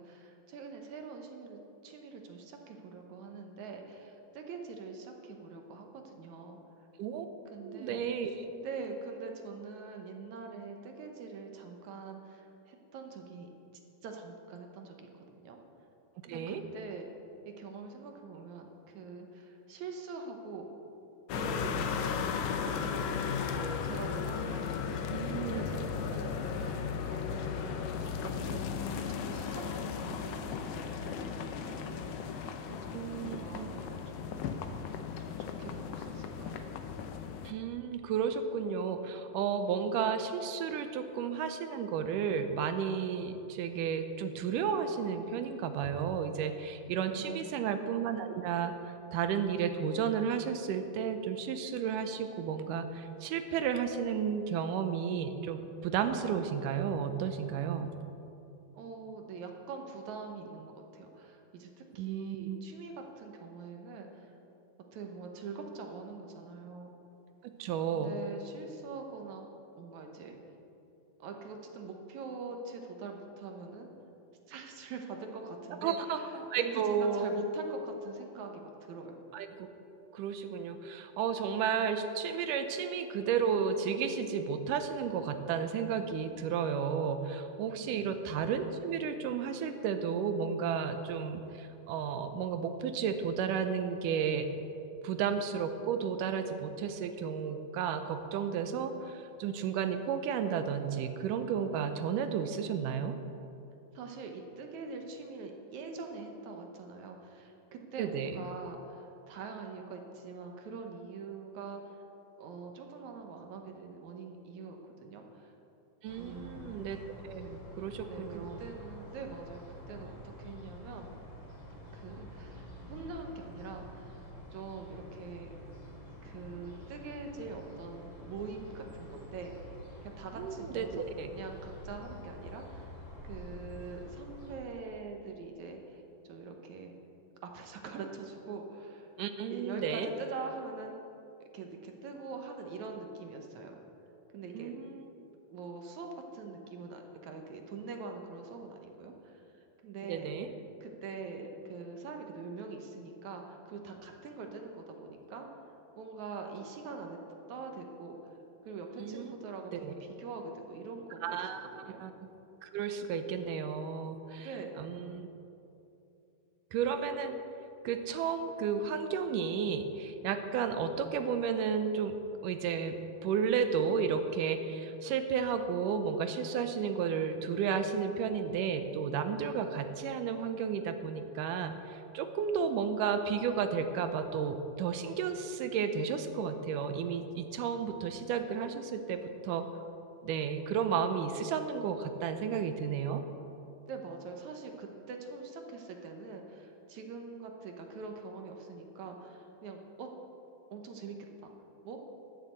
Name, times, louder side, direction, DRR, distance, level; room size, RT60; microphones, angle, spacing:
voice 1, 0.0-6.6 7.5-8.0 8.6-13.5 14.0-15.6 16.3-17.1 17.5-20.7 21.3-34.6 35.3-36.8 47.1-47.6 58.7-61.7 62.0-64.3 64.9-66.9 67.9-69.4 69.8-70.4 71.2-73.9 74.5-79.2 87.8-88.2 103.9-112.0 112.4-115.5 116.2-116.8 118.1-121.1 121.9-124.2 124.5-125.5 126.2-129.8 130.0-131.0 131.3-132.9 133.2-136.0 136.3-136.9 137.4-139.1 139.5-140.9 141.5-143.8 144.3-144.7 145.5-149.4 149.8-150.3 150.8-155.5 156.0-157.2 157.5-158.3 158.6-161.4 161.7-162.0 164.4-164.9 193.9-200.1 200.7-201.2 201.4-201.5 201.8-202.0, right 4 dB, 70° right, 3 dB, 2.2 m, -44 dB
voice 2, 7.6-8.5 16.2-16.6 25.1-25.6 32.9-33.7 37.4-57.9 62.0-62.6 67.6-68.2 75.8-77.3 79.3-79.7 80.1-94.5 95.0-103.2 108.0-108.4 116.0-118.6 130.4-131.3 139.2-140.1 144.5-145.1 150.1-150.5 159.0-159.3 159.7-159.9 161.2-162.1 162.6-164.5 164.8-165.2 166.7-167.4 167.8-172.2 172.4-173.0 173.2-189.7 190.2-193.2, right 7 dB, 90° right, 8 dB, 2.3 m, -33 dB
sound 1, 21.3-37.5, left 6 dB, 80° left, 1.4 m, -36 dB
sound 2, 116.1-134.5, equal, 25° left, 2.0 m, -48 dB
12.0 x 6.8 x 8.0 m, 2.8 s
omnidirectional pair, 3.7 m